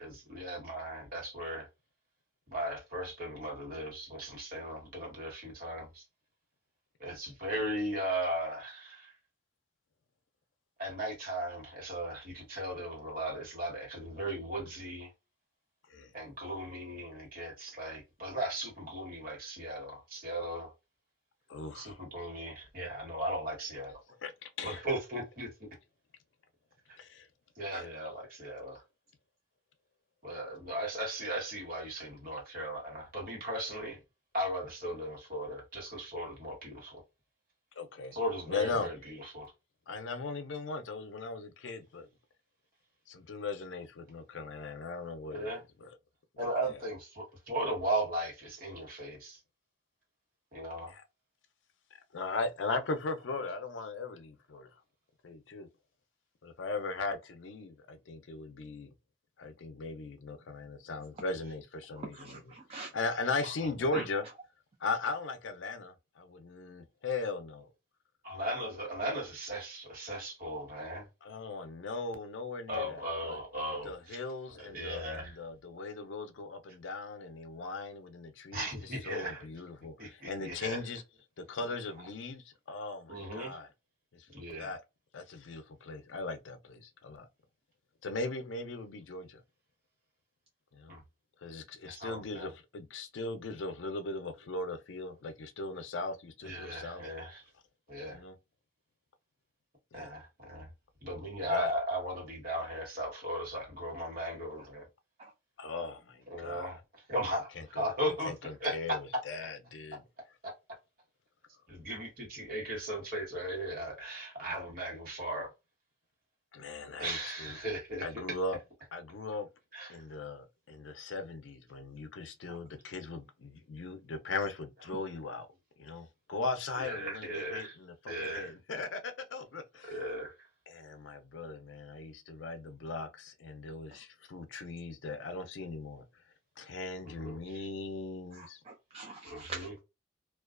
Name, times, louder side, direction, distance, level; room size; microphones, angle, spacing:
voice 1, 0.0-1.6 2.5-6.0 7.0-9.1 10.8-15.1 16.1-20.7 21.7-24.0 24.6-25.7 27.6-28.8 30.2-34.0 34.3-37.0 38.1-38.9 39.3-39.5 45.3-45.6 46.4-49.4 50.5-50.9 68.2-71.0 72.7-74.2 74.6-75.3 78.5-79.4 80.0-80.8 83.1-83.6 84.3-84.7 90.9-91.0 91.8-92.5 96.4-97.4 97.9-98.2 99.9-100.7 101.0-104.8 106.3-106.8 107.1-108.3 108.6-109.0 110.4-110.5 111.7-115.5 117.0-118.1 119.7-119.9 126.8-127.7 128.1-128.5 129.9-130.3 137.2-137.4 139.2-139.7, right 1 dB, 50° right, 1.2 m, -37 dB
voice 2, 21.5-22.0 24.2-24.8 27.0-27.3 27.7-27.9 37.8-38.1 38.5-38.9 39.9-42.1 43.1-46.0 46.3-46.8 50.9-51.0 52.1-54.7 55.2-55.7 56.4-58.9 59.4-64.2 64.8-67.7 71.2-73.4 73.8-81.0 81.4-83.7 84.1-84.3 84.5-84.8 85.1-87.3 88.0-89.4 90.7-91.0 91.4-97.0 98.1-98.4 99.9-100.1 101.4-101.7 105.6-106.8 107.6-107.8 108.2-110.0 114.5-114.6 116.5-117.6 118.0-118.6 118.9-119.5 119.9-125.5 125.8-130.0 130.7-136.2 136.6-138.6, left 3 dB, 80° left, 0.5 m, -39 dB
voice 3, 62.1-62.9 63.9-64.0 105.2-105.3 122.5-122.6 138.3-139.8, right 3 dB, 30° right, 0.4 m, -43 dB
2.4 x 2.2 x 2.4 m
head